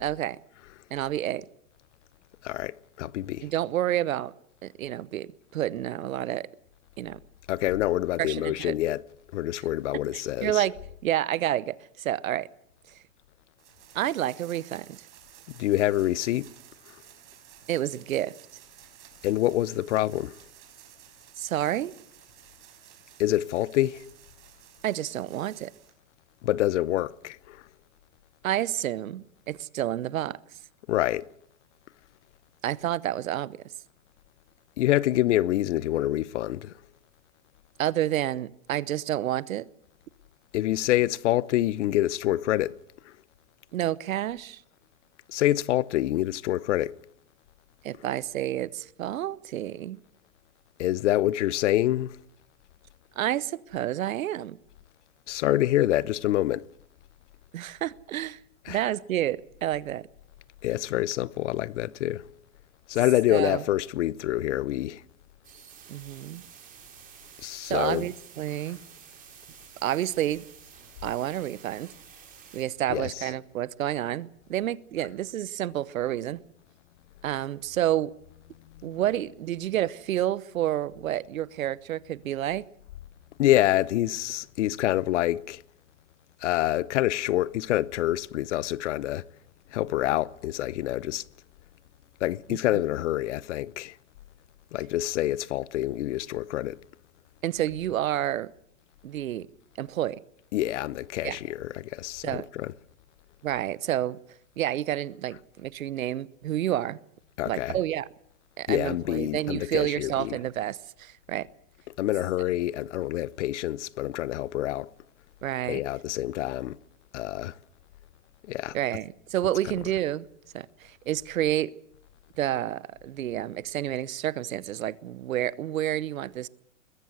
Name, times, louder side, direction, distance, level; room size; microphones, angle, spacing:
voice 1, 0.0-0.4 0.9-1.4 3.4-4.3 4.6-6.5 7.0-7.2 8.2-8.7 10.1-10.7 11.0-12.5 13.9-15.0 17.7-18.3 21.4-21.9 24.8-25.7 28.4-30.4 32.6-33.6 37.8-39.7 43.7-44.6 47.8-50.0 53.2-54.6 57.5-58.4 58.7-60.1 63.3-63.6 65.9-66.4 67.7-68.8 69.8-70.4 71.0-71.9 72.5-76.4 77.2-78.1 78.8-82.6 92.5-92.8 97.4-98.5 99.0-99.5 99.8-100.2 101.2-101.4 102.2-102.4 103.4-104.2 104.6-107.0 107.4-108.1 108.6-111.5 115.4-115.8 118.7-120.2 120.5-121.7 122.4-126.5, right 12 dB, 80° right, 1.0 m, -29 dB
voice 2, 2.4-3.5 7.5-9.0 9.3-10.6 15.5-16.5 19.2-20.3 23.2-24.0 26.4-27.6 30.9-31.3 34.8-36.7 40.5-42.8 45.3-47.0 50.8-52.2 55.3-56.6 58.7-58.8 60.6-62.3 62.9-65.0 67.4-68.1 72.9-73.1 83.4-85.6 86.4-89.2 89.7-91.2 92.2-93.9 94.7-96.8 100.5-102.7 107.4-107.8 108.7-110.3 112.0-114.9 115.6-116.8 117.1-117.5 118.5-118.8, left 14 dB, 60° left, 0.8 m, -26 dB
sound 1, 13.6-26.0, right 11 dB, 60° right, 5.0 m, -53 dB
sound 2, 65.4-72.6, right 8 dB, 20° right, 4.7 m, -50 dB
21.5 x 14.0 x 9.7 m
hypercardioid pair, 145°, 41 cm